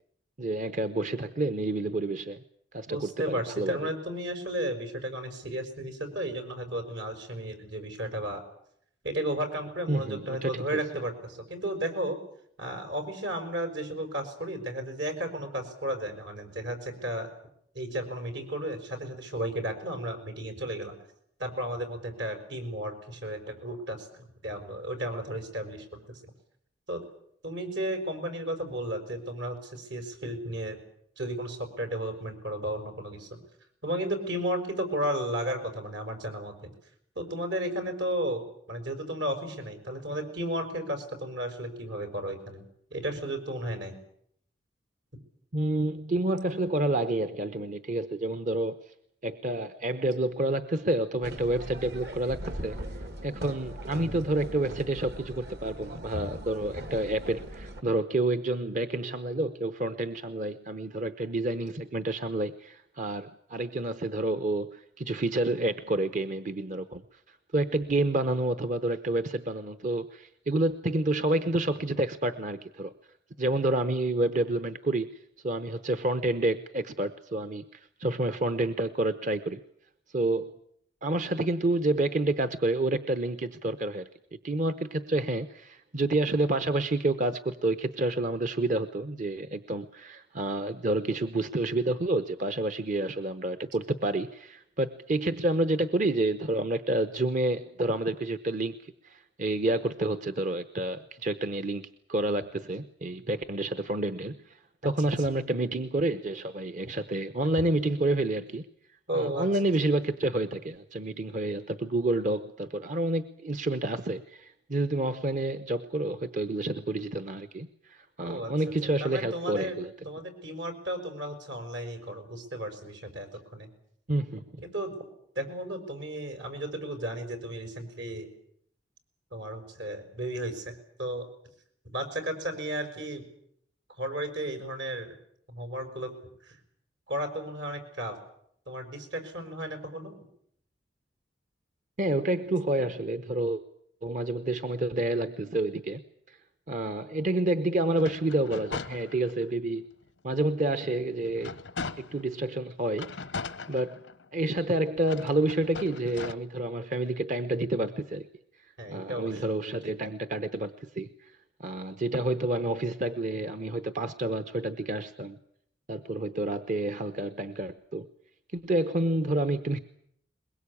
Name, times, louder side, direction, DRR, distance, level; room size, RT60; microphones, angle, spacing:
voice 1, 0.4-2.4 2.7-3.9 9.9-10.8 45.5-48.9 49.2-72.9 73.4-79.6 80.1-80.6 81.0-84.1 84.4-119.9 124.1-124.5 142.0-143.6 144.0-146.0 146.3-146.4 146.7-149.8 150.2-151.6 152.0-153.1 153.7-154.0 154.3-158.3 158.6-165.4 165.9-168.1 168.5-169.8, right 2 dB, 45° right, 11 dB, 0.9 m, -29 dB
voice 2, 2.9-8.4 9.0-12.2 12.6-17.3 17.7-20.9 21.4-26.0 26.9-27.0 27.4-30.8 31.2-33.4 33.8-36.7 37.2-38.4 38.7-42.6 42.9-44.0 104.8-104.9 109.1-109.5 118.2-118.5 119.0-119.8 120.1-123.7 124.6-125.1 125.4-128.3 129.3-131.2 131.9-133.2 134.0-135.1 135.5-136.1 136.4-136.6 137.1-138.2 138.7-140.2 158.8-159.4, right 1 dB, 80° right, 7 dB, 5.7 m, -34 dB
sound 1, 51.2-57.8, right 1 dB, 60° right, 1.9 m, -40 dB
sound 2, 147.9-149.5 150.0-150.1 150.6-152.3 152.9-154.4 155.0-156.3, left 4 dB, 90° left, 0.9 m, -39 dB
22.0 x 22.0 x 8.5 m, 0.68 s
head